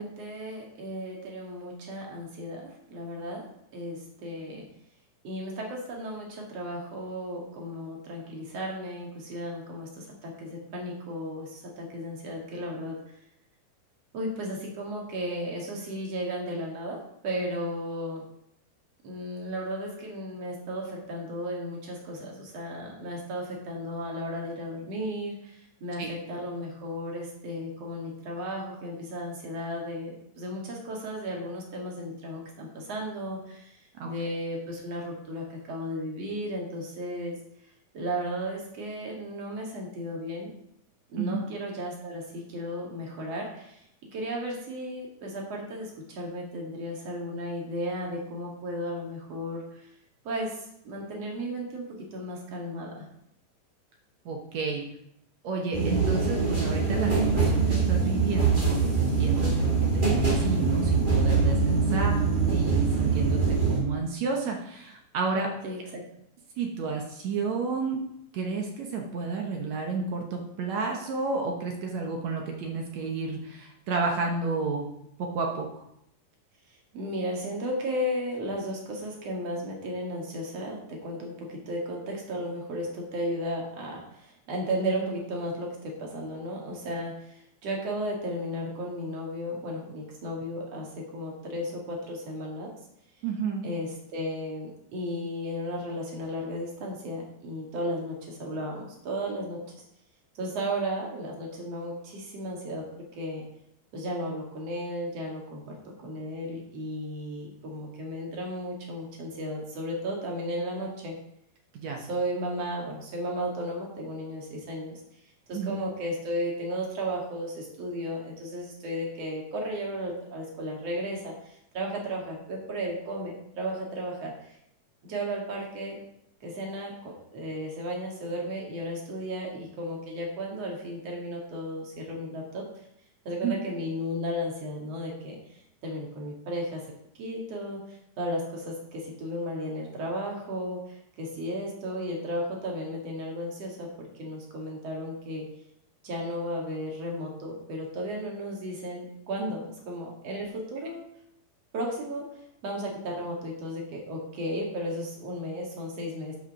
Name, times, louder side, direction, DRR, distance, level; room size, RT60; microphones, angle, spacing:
voice 1, 0.0-3.4 3.7-4.6 5.2-13.0 14.1-18.2 19.0-37.4 37.9-40.5 41.1-43.8 44.1-49.9 50.2-53.1 61.9-62.0 65.3-65.8 76.9-92.7 93.6-99.8 100.3-103.4 103.9-105.7 106.0-111.2 112.0-115.0 115.5-124.6 125.0-126.0 126.4-132.7 133.2-136.8 137.2-145.5 146.0-151.0 151.7-156.4, equal, 45° right, -1 dB, 2.8 m, -34 dB
voice 2, 54.3-54.8 55.4-62.1 62.5-65.6 66.6-68.0 68.3-74.9 75.2-75.7 93.2-93.6 111.7-112.0 115.5-115.8 133.4-133.5, right 4 dB, 65° right, 2 dB, 1.9 m, -31 dB
sound 1, 55.7-63.8, right 4 dB, 25° right, 1.2 m, -24 dB
9.5 x 5.8 x 5.9 m, 0.76 s
omnidirectional pair, 4.4 m